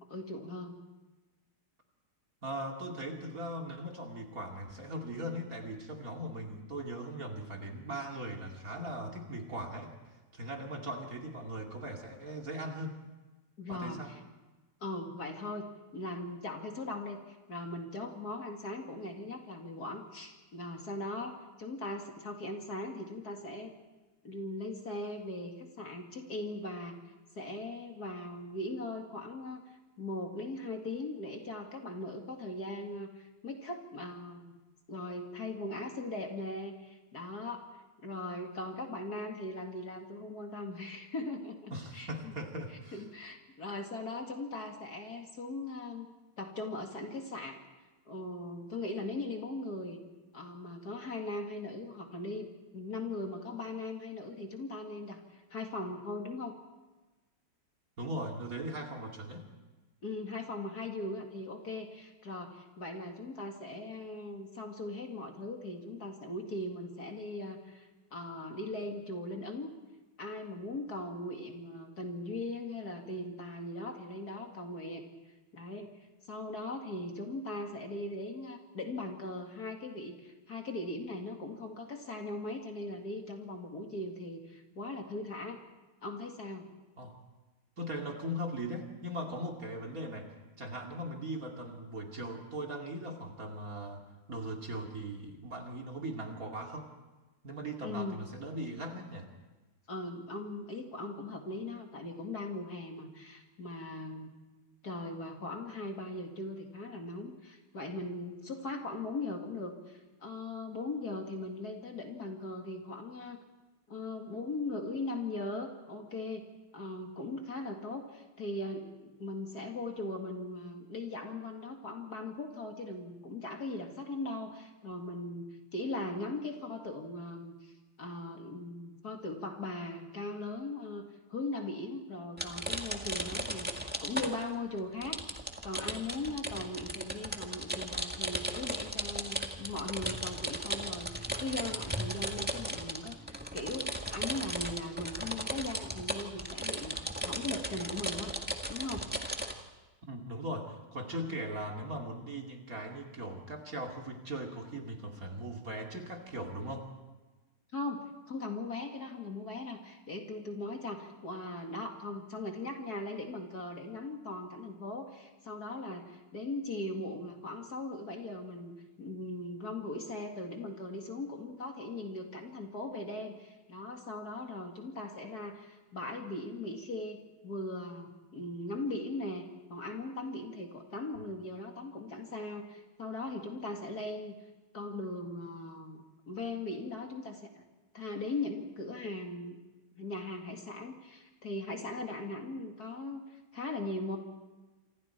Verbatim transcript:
ưa chuộng hơn? Ờ, tôi thấy thực ra nếu mà chọn mì Quảng này sẽ hợp lý hơn ấy, tại vì trong nhóm của mình tôi nhớ không nhầm thì phải đến ba người là khá là thích mì Quảng ấy. Thành ra nếu mà chọn như thế thì mọi người có vẻ sẽ dễ ăn hơn. Bạn thấy Rồi, sao? ừ vậy thôi, làm chọn theo số đông đi. Rồi mình chốt món ăn sáng của ngày thứ nhất là mì Quảng. Rồi sau đó chúng ta s- sau khi ăn sáng thì chúng ta sẽ lên xe về khách sạn check in và sẽ vào nghỉ ngơi khoảng ờ, một đến hai tiếng để cho các bạn nữ có thời gian ờ, make up ờ, rồi thay quần áo xinh đẹp nè. Đó. Rồi còn các bạn nam thì làm gì làm tôi không quan tâm. Rồi sau đó chúng ta sẽ xuống ờ, tập trung ở sảnh khách sạn. Ờ, tôi nghĩ là nếu như đi bốn người ờ, mà có hai nam hai nữ, hoặc là đi năm người mà có ba nam hai nữ thì chúng ta nên đặt hai phòng thôi, đúng không? Đúng rồi, nếu thế thì hai phòng là chuẩn đấy. Ừ, hai phòng mà hai giường á, thì ok. Rồi vậy là chúng ta sẽ xong xuôi hết mọi thứ thì chúng ta sẽ buổi chiều mình sẽ đi ờ, ờ, đi lên chùa Linh Ứng. Ai mà muốn cầu nguyện ờ, tình duyên hay là tiền tài gì đó thì lên đó cầu nguyện. Đấy, sau đó thì chúng ta sẽ đi đến ờ, đỉnh bàn cờ. Hai cái vị hai cái địa điểm này nó cũng không có cách xa nhau mấy, cho nên là đi trong vòng một buổi chiều thì quá là thư thả. Ông thấy sao? Ồ, tôi thấy nó cũng hợp lý đấy. Nhưng mà có một cái vấn đề này. Chẳng hạn nếu mà mình đi vào tầm buổi chiều, tôi đang nghĩ là khoảng tầm ờ, đầu giờ chiều thì bạn nghĩ nó có bị nắng quá không? Nếu mà đi tầm nào thì nó Ừ. sẽ đỡ bị gắt nhất nhỉ? Ờ, ông ý của ông cũng hợp lý đó, tại vì cũng đang mùa hè mà mà trời vào khoảng hai ba giờ trưa thì khá là nóng. Vậy mình xuất phát khoảng bốn giờ cũng được. ờ, bốn giờ thì mình lên tới đỉnh bàn cờ thì khoảng uh, bốn rưỡi năm giờ, ok. Ờ, cũng khá là tốt. Thì ờ, mình sẽ vô chùa, mình ờ, đi dạo quanh quanh đó khoảng ba mươi phút thôi chứ đừng, cũng chả có gì đặc sắc lắm đâu. Rồi mình chỉ là ngắm cái pho tượng ờ, ờ, pho tượng Phật Bà cao lớn ờ, hướng ra biển. Rồi còn cái ngôi chùa đó thì cũng như bao ngôi chùa khác, còn ai muốn ờ, cầu nguyện tình duyên cầu nguyện tiền bạc thì cứ để cho mọi người cầu nguyện xong rồi cứ giao lại thời gian đi, chứ lại đừng có kiểu ai muốn làm gì làm, mình không có giao lại thời gian thì sẽ bị hỏng cái lịch trình của mình đó, đúng không? Ừ, đúng rồi. Còn chưa kể là nếu mà muốn đi những cái như kiểu cáp treo khu vui chơi có khi mình còn phải mua vé trước các kiểu đúng không? Không, không cần mua vé, cái đó không cần mua vé đâu. Để tôi tôi nói cho. Wow, đó không, xong ngày thứ nhất nha, lên đỉnh bàn cờ để ngắm toàn cảnh thành phố. Sau đó là đến chiều muộn là khoảng sáu rưỡi bảy giờ mình um, rong ruổi xe từ đỉnh bàn cờ đi xuống, cũng có thể nhìn được cảnh thành phố về đêm. Đó, sau đó rồi chúng ta sẽ ra bãi biển Mỹ Khê, vừa ừm, ngắm biển nè, còn ai muốn tắm biển thì có tắm cũng được, giờ đó tắm cũng chẳng sao. Sau đó thì chúng ta sẽ lên con đường ờ, ven biển đó, chúng ta sẽ thà đến những cửa hàng, nhà hàng hải sản. Thì hải sản ở Đà Nẵng có khá là nhiều món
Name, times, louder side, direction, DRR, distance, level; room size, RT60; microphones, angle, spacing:
voice 1, 0.1-0.8 13.6-14.2 14.8-23.7 24.2-27.0 27.3-29.7 30.0-34.6 34.9-37.7 38.0-42.3 42.9-46.1 46.4-47.6 48.1-50.0 50.3-56.6 60.0-69.7 70.2-75.0 75.5-76.0 76.2-85.6 86.0-86.7 97.8-98.2 99.9-104.3 104.8-113.4 113.9-116.5 116.7-135.2 135.6-148.4 148.7-149.1 151.3-151.4 157.7-168.7 169.0-177.2 177.4-184.3 184.7-187.5 187.9-189.6 189.9-194.2, left 2 dB, 45° left, 3 dB, 2.6 m, -39 dB
voice 2, 2.4-9.9 10.3-13.0 13.7-14.1 41.7-43.0 58.0-59.5 87.0-87.2 87.8-94.0 94.3-96.9 97.4-99.3 150.1-156.9, right 1 dB, 40° right, 1 dB, 2.8 m, -39 dB
sound 1, 132.4-134.5 135.0-149.5, right 1 dB, 5° right, 1.7 m, -36 dB
28.0 x 26.0 x 4.5 m, 1.2 s
omnidirectional pair, 2.4 m